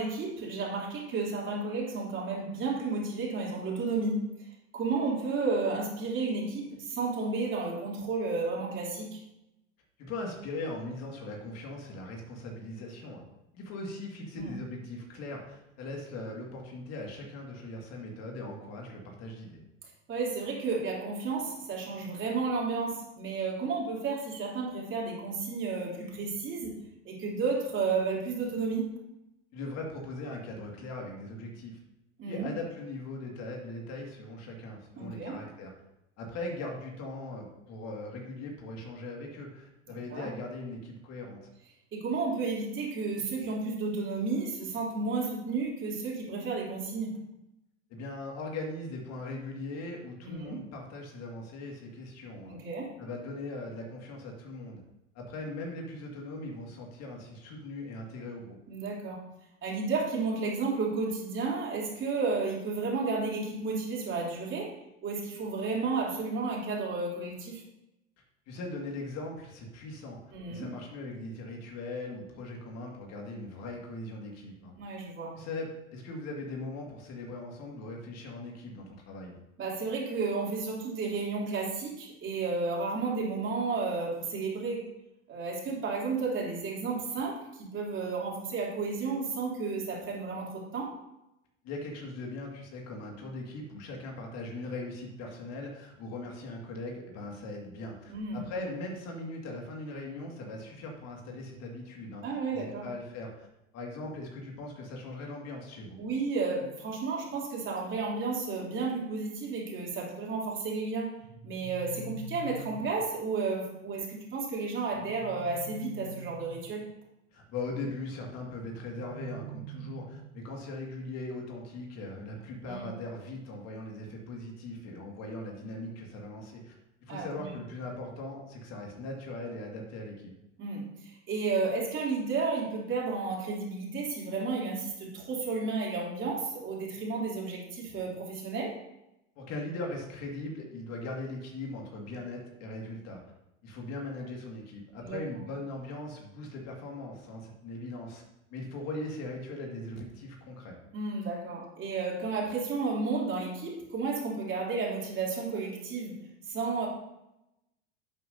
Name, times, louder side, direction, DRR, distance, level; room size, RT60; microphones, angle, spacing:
voice 1, 0.0-4.3 4.7-9.2 14.3-14.6 20.1-26.8 27.0-28.9 32.2-32.5 34.9-35.3 39.9-40.3 41.9-47.2 50.2-50.6 52.4-52.9 58.7-59.2 59.6-64.7 65.0-67.6 70.3-70.7 74.8-75.4 79.6-84.8 85.3-90.9 98.1-98.5 102.2-102.9 106.0-111.1 111.4-116.9 122.6-122.9 127.1-127.5 130.6-138.8 145.0-145.4 150.9-156.2 156.5-156.9, right 4 dB, 35° right, -3 dB, 3.2 m, -32 dB
voice 2, 10.0-13.2 13.5-19.6 29.5-31.8 32.3-35.7 36.2-41.5 47.9-52.6 53.0-54.8 55.1-58.6 68.5-70.2 70.5-74.7 75.4-79.3 91.6-103.5 103.7-106.0 117.3-126.8 127.0-130.3 139.4-143.2 143.6-148.2 148.5-150.8, left 2 dB, 45° left, 0 dB, 2.2 m, -40 dB
sound 1, 111.2-113.2 114.9-116.9 118.6-120.6, right 4 dB, 80° right, 1.2 m, -44 dB
11.0 x 8.2 x 2.8 m, 0.88 s
hypercardioid pair, 85°, 36 cm